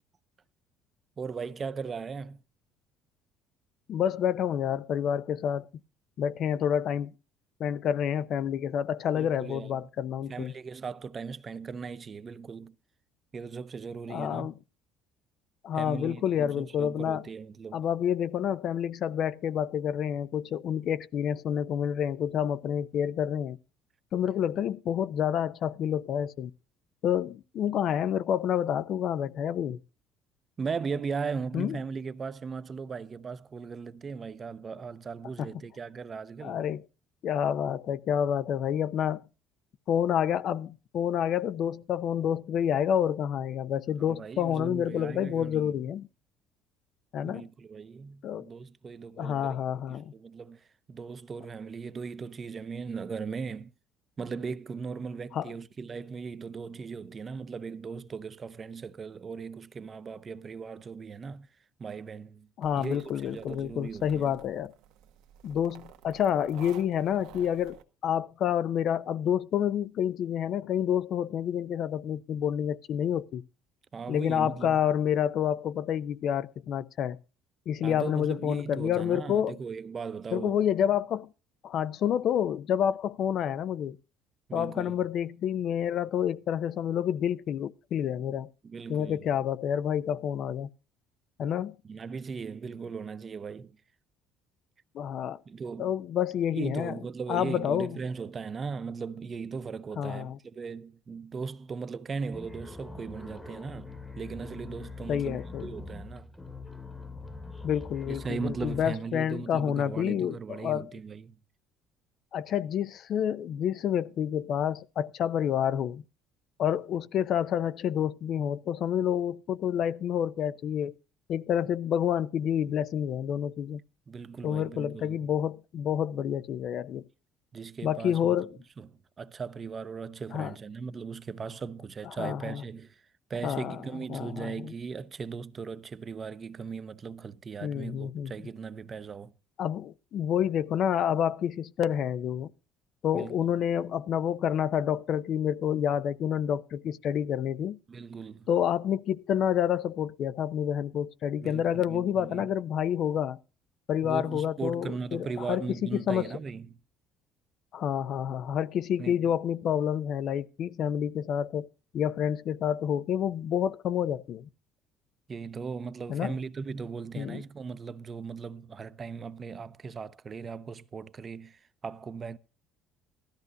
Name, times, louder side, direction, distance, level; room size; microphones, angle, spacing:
voice 1, 1.2-2.4 9.1-9.9 10.3-12.8 13.3-14.5 15.7-17.9 30.6-36.7 44.0-45.7 47.3-53.7 54.2-61.5 61.8-62.5 62.8-64.4 73.9-74.8 77.8-80.6 84.5-85.0 88.6-89.3 91.8-93.8 95.5-95.9 96.5-106.3 108.1-111.4 124.1-125.2 127.5-128.4 128.8-139.3 143.1-143.4 147.9-148.5 151.4-152.5 154.0-156.8 159.0-159.2 165.3-172.4, right 5 dB, 35° right, 0.7 m, -38 dB
voice 2, 3.9-5.7 6.2-7.1 7.6-10.5 14.1-14.5 15.6-17.2 17.7-23.6 24.1-26.5 27.0-29.8 31.5-31.8 35.4-35.5 36.4-36.8 37.2-39.2 39.9-46.1 47.1-47.4 48.2-48.5 49.2-50.1 55.3-55.5 62.6-64.7 65.4-73.4 74.1-77.2 77.7-79.6 80.3-81.3 81.6-84.0 84.5-88.5 88.9-90.7 91.4-91.7 94.9-95.4 95.8-96.9 97.3-98.0 100.0-100.4 105.1-105.7 107.6-110.9 112.3-116.0 116.6-120.9 121.3-123.8 124.4-127.0 127.8-128.5 130.3-130.5 132.2-132.6 133.4-133.8 134.1-134.7 137.6-138.3 139.6-142.5 143.0-147.8 148.5-153.4 153.9-156.3 157.7-161.7 161.9-164.5 166.1-166.3 167.2-167.4, left 9 dB, 55° left, 0.6 m, -28 dB
sound 1, 62.6-67.8, right 11 dB, 80° right, 1.3 m, -52 dB
sound 2, 102.3-108.9, left 3 dB, 10° left, 1.2 m, -43 dB
16.0 x 13.0 x 2.6 m
cardioid pair, 100°, 0 cm